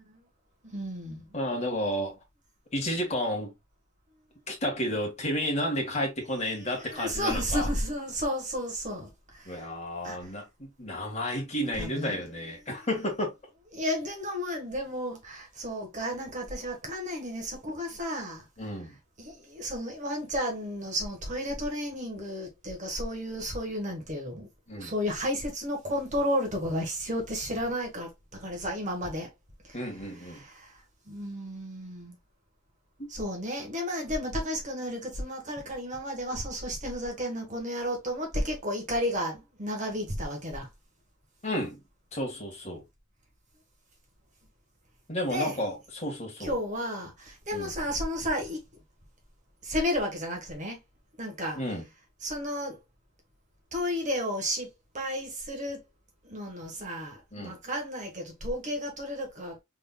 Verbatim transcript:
うん。ああ、だから、いちじかん来たけど、てめえなんで帰ってこないんだって感じなそうそうのか。そうそうそうそう。いやー、な、生意気な犬だよね。いや、でも、まあ、でも、そうか、なんか私わかんないんでね、そこがさ、うん。いそのワンちゃんのそのトイレトレーニングっていうか、そういう、そういうなんていうの、うん。そういう排泄のコントロールとかが必要って知らないかったからさ、今まで。うんうんうん。うーん。そうね。で、まあ、でも、たかしくんの理屈もわかるから、今までは、そう、そしてふざけんな、この野郎と思って結構怒りが長引いてたわけだ。うん。そうそうそう。でもなんで、か、そうそうそ今日は、でう。うん。もさ、そのさ、い責めるわけじゃなくてね、なんか、うん。その、トイレを失敗するののさ、わうん。かんないけど、統計が取れるか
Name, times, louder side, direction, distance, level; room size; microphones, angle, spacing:
voice 1, 0.6-1.4 6.5-9.7 10.0-10.3 11.8-12.2 13.7-18.7 19.2-29.3 29.6-30.8 31.1-32.2 33.1-40.7 45.3-45.6 46.4-48.6 49.6-50.8 51.2-51.6 52.2-52.8 53.7-54.7 54.9-55.8 56.2-59.6, equal, 40° right, 1.3 m, -33 dB
voice 2, 1.3-2.2 2.7-3.5 4.5-7.7 9.4-13.3 18.6-18.9 24.7-24.9 29.7-30.4 33.0-33.1 41.4-41.8 42.1-42.8 45.1-46.6 47.5-47.7 51.5-51.8 57.3-57.5, equal, 35° left, 1.5 m, -32 dB
4.0 x 3.5 x 2.2 m
head